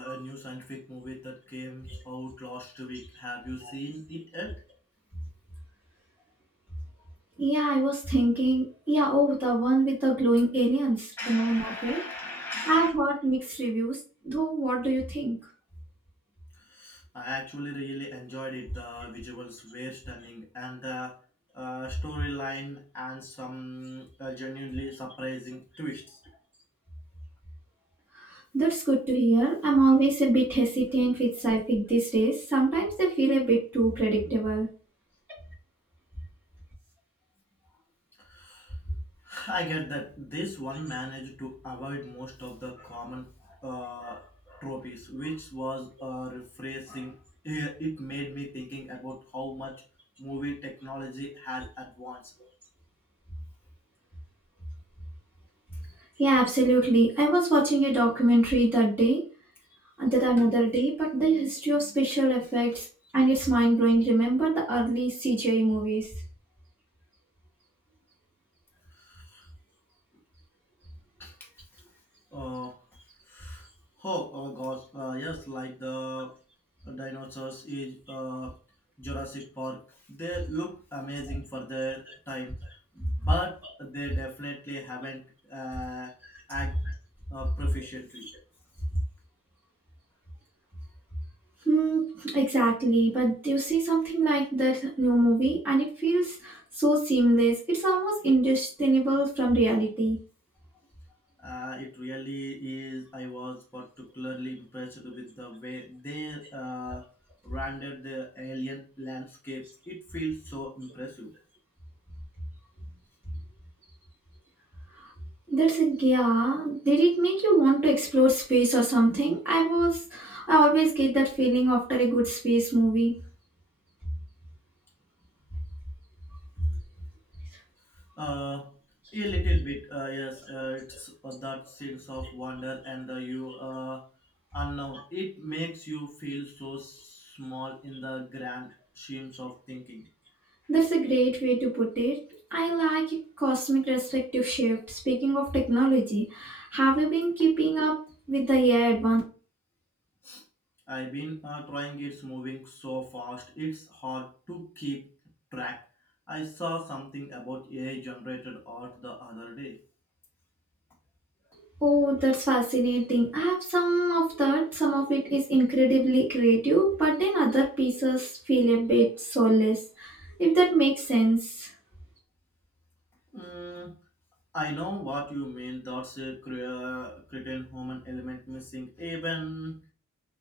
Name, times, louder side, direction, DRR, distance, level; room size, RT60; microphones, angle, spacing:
voice 1, 0.0-4.5 11.2-12.9 13.8-13.9 16.6-21.2 21.5-26.2 38.3-38.8 39.2-47.2 47.4-49.8 50.2-52.3 68.9-69.5 71.2-71.5 72.3-72.8 73.3-73.7 74.0-76.4 76.8-78.6 79.0-82.5 82.9-86.1 86.5-86.8 87.3-88.3 101.4-107.1 107.4-111.3 128.2-128.7 129.1-134.1 134.5-138.7 138.9-140.1 150.2-150.4 150.9-155.1 155.5-155.8 156.3-159.8 173.3-173.9 174.5-179.8, equal, 10° left, -4 dB, 0.6 m, -37 dB
voice 2, 7.4-12.0 12.7-14.0 14.2-15.4 28.5-34.7 56.2-59.2 60.0-62.8 63.1-66.1 91.7-100.2 115.5-123.1 140.7-142.2 142.5-148.0 148.3-149.2 161.8-171.7, right 2 dB, 10° right, -6 dB, 0.9 m, -24 dB
2.3 x 2.1 x 2.6 m, 0.37 s
head